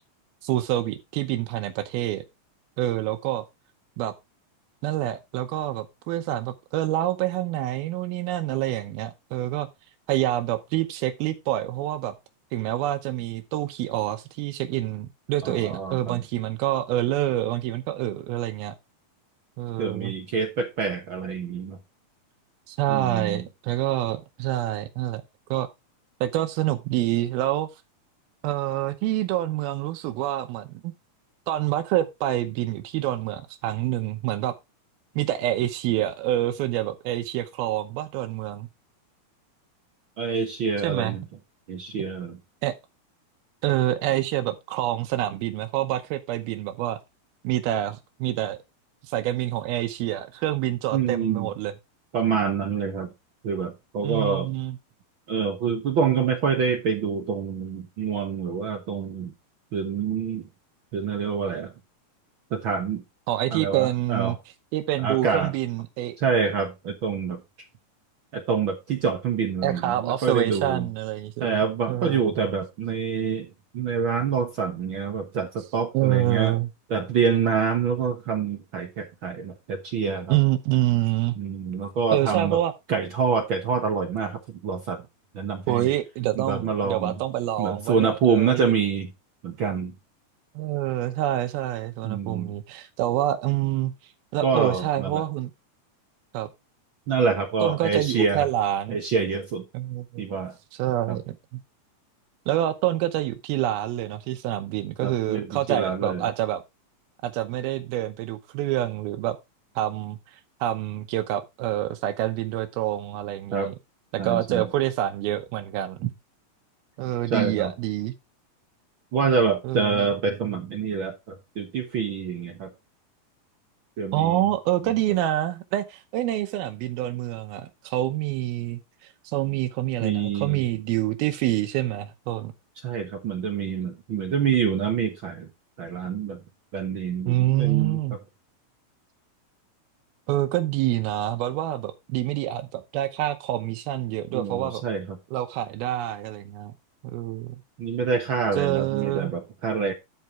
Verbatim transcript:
ฟูลเซอร์วิสที่บินภายในประเทศเออแล้วก็แบบนั่นแหละแล้วก็แบบผู้โดยสารแบบเออเล้าไปทางไหนนู่นนี่นั่นอะไรอย่างเงี้ยเออก็พยายามแบบรีบเช็ครีบปล่อยเพราะว่าแบบถึงแม้ว่าจะมีตู้คีออสที่เช็คอินด้วยอ๋อตัวเองอ่ะเออครับบางทีมันก็เออเลอร์บางทีมันก็เอออะไรเงี้ยเออ เผื่อมีเคสแปลกๆอะไรอย่างนี้เนาะใช่อืมแล้วก็ใช่นั่นแหละก็แต่ก็สนุกดีแล้วเอ่อที่ดอนเมืองรู้สึกว่าเหมือนตอนบัสเคยไปบินอยู่ที่ดอนเมืองครั้งหนึ่งเหมือนแบบมีแต่แอร์เอเชียเออส่วนใหญ่แบบแอร์เอเชียคลองบ้าดอนเมืองเอเชียอะไรใช่ไหมนะครับเอเชียแอร์เออแอร์เอเชียแบบคลองสนามบินไหมเพราะว่าบัสเคยไปบินแบบว่ามีแต่มีแต่สายการบินของแอร์เอเชียเครื่องบินจออืมดเต็มไปหมดเลยประมาณนั้นเลยครับคือแบบเขาอืก็มเออคือคือต้นก็ไม่ค่อยได้ไปดูตรงงวงหรือว่าตรงพื้นพื้นอะไรเรียกว่าอะไรอะสถานอ๋อไออะไรวะที่เป็นอ้าวที่เป็นดูเคอากาศรื่องบินเอ ใช่ครับไอ้ตรงแบบไอ้ตรงแบบที่จอดเครื่องบินอะไรอย่างเงี้ย aircraft ไม่ค่อยได้ดู observation อะไรอย่างงี้ใช่ไหมแต่แบเออบก็อยู่แต่แบบในในร้านรอสันเงี้ยแบบจัดสต็อกเอะไรเงี้ยออจัดเรียงน้ำแล้วก็ทำขายแขกขายแบบแคชเชียร์ครับอืมอืมอืมแล้วก็เออใช่ทำแบบเพราะว่าไก่ทอดไก่ทอดอร่อยมากครับรอสันแนะนำให้โอ้ยเดี๋ยวต้องคุณบัสมาลองเดี๋ยวบัสต้องไปลอเหมือนสุวรรณงว่าเนี่ยเออ ภูมิน่าจะมีเหมือนกันเออใช่ใช่สุวรอืรณภูมินี้มแต่ว่าอืมแล้วก็เออใช่เพนั่นแหละราะว่าคุณแบบนั่นแหละครับก็ต้นก็จะอยู่เอเชียแค่ร้านเอเชียเยอะสุดเออที่ว่าใช่ครับแล้วก็ต้นก็จะอยู่ที่ร้านเลยเนาะที่สนามบินก็คือครับอยู่เข้าใจที่ร้านแบบเลยอาจจะแบบอาจจะไม่ได้เดินไปดูเครื่องหรือแบบทำทำเกี่ยวกับเอ่อสายการบินโดยตรงอะไรอย่างนี้ครับแล้วใช่ก็เจอใช่ผู้โดยสารเยอะเหมือนกันเออดีใช่ครับ อ่ะดีว่าจะแบบเอจะไปอ สมัครไอ้นี่แล้วแบบดิวตี้ฟรีอย่างเงี้ยครับเพื่ออ๋อมีเออก็ดีนะได้เอ้ยในสนามบินดอนเมืองอ่ะเขามีเขามีเขามีอะไรมีนะเขามีดิวตี้ฟรีใช่ไหมต้นใช่ครับเหมือนจะมีเหมือนเหมือนจะมีอยู่นะมีขายขายร้านแบบแบรนด์เนมออืยู่นิดนึงครับมเออก็ดีนะบัดว่าแบบดีไม่ดีอาจแบบได้ค่าคอมมิชชั่นเยอะอืมด้วยเพราะว่าแบบใช่ครับเราขายได้อะไรเงี้ยเออนี่ไม่ได้ค่าเจเลยครับมีแต่อแบบค่าแรง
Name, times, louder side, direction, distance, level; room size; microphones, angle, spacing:
voice 1, 0.4-2.2 2.8-3.4 4.0-4.1 4.8-9.7 10.1-12.1 12.5-18.8 19.6-20.1 22.7-25.2 25.5-25.7 26.2-27.7 28.4-30.9 31.5-34.5 35.2-38.7 40.8-41.2 42.6-42.8 43.6-47.0 47.4-48.6 49.0-51.7 54.0-54.8 63.3-64.4 64.7-66.2 69.6-71.6 71.9-72.3 75.9-76.7 80.3-81.4 82.1-82.7 85.7-88.7 90.6-93.9 94.3-95.5 96.3-96.5 97.6-99.0 99.7-100.4 100.7-101.4 102.5-106.6 107.2-109.4 109.8-113.7 114.1-116.1 117.0-118.2 119.6-120.1 124.1-132.5 137.3-138.2 140.3-144.8 145.3-146.7 147.0-147.6 148.6-149.3, right 14 dB, 90° right, 2.8 m, -27 dB
voice 2, 15.4-16.2 19.8-21.8 22.9-23.4 40.2-41.2 41.7-42.4 50.9-51.5 52.1-53.1 53.4-54.5 55.3-59.3 59.7-60.5 60.9-61.7 62.5-63.0 63.5-64.3 65.0-65.5 66.2-67.4 68.3-70.9 71.4-76.5 76.9-80.4 81.4-82.6 82.9-85.0 85.3-85.9 86.4-87.2 87.6-89.1 89.4-89.9 92.0-92.5 94.4-95.2 97.1-98.5 98.9-99.6 100.2-100.5 101.1-101.2 105.0-106.3 113.5-113.7 114.2-114.7 117.3-117.7 119.1-122.7 124.0-124.4 124.8-124.9 130.0-130.7 132.8-135.5 135.8-136.4 136.7-138.0 144.3-145.2 147.8-149.9, right 6 dB, 75° right, 1.1 m, -26 dB
12.0 x 4.7 x 4.6 m
omnidirectional pair, 4.2 m